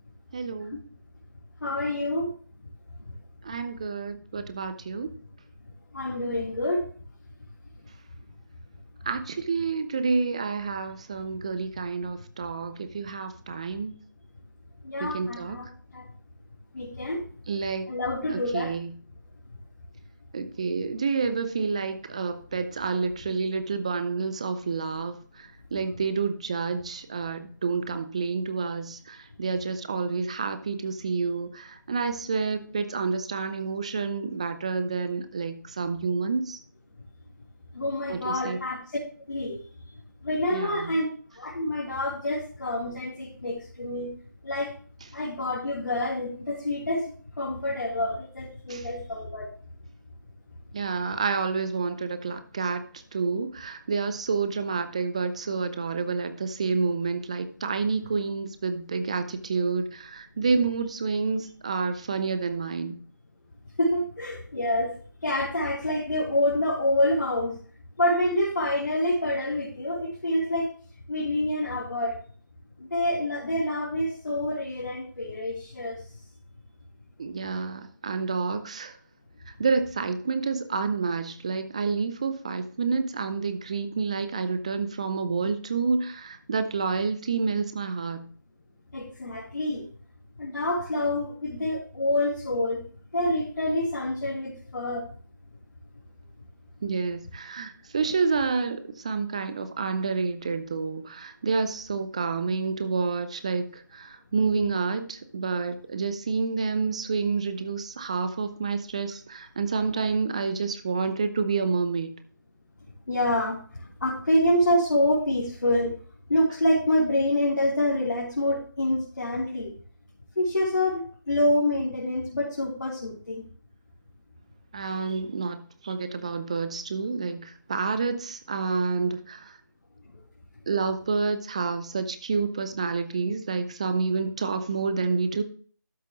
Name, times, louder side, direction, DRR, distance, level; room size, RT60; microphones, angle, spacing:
voice 1, 0.3-0.8 3.4-5.1 9.1-13.9 15.0-15.6 17.5-17.9 18.3-19.0 20.3-36.6 38.1-38.6 40.5-40.9 48.7-48.9 50.7-52.8 53.1-63.0 77.2-79.0 79.6-88.3 96.8-112.1 124.7-129.6 130.7-135.4, right 4 dB, 20° right, 10 dB, 0.5 m, -29 dB
voice 2, 1.6-2.3 5.9-6.8 14.8-15.7 15.9-16.0 16.7-17.2 17.9-18.7 37.7-38.8 39.3-39.6 40.2-41.0 41.3-44.1 44.4-44.7 45.1-49.5 63.8-64.9 65.2-67.6 68.0-70.7 71.1-72.1 72.8-76.0 88.9-89.8 90.4-92.8 93.1-95.0 113.1-115.9 116.3-119.7 120.4-123.4, left 1 dB, 60° left, -6 dB, 3.3 m, -27 dB
12.5 x 6.7 x 3.0 m, 0.43 s
figure-of-eight pair, 165°, 11 cm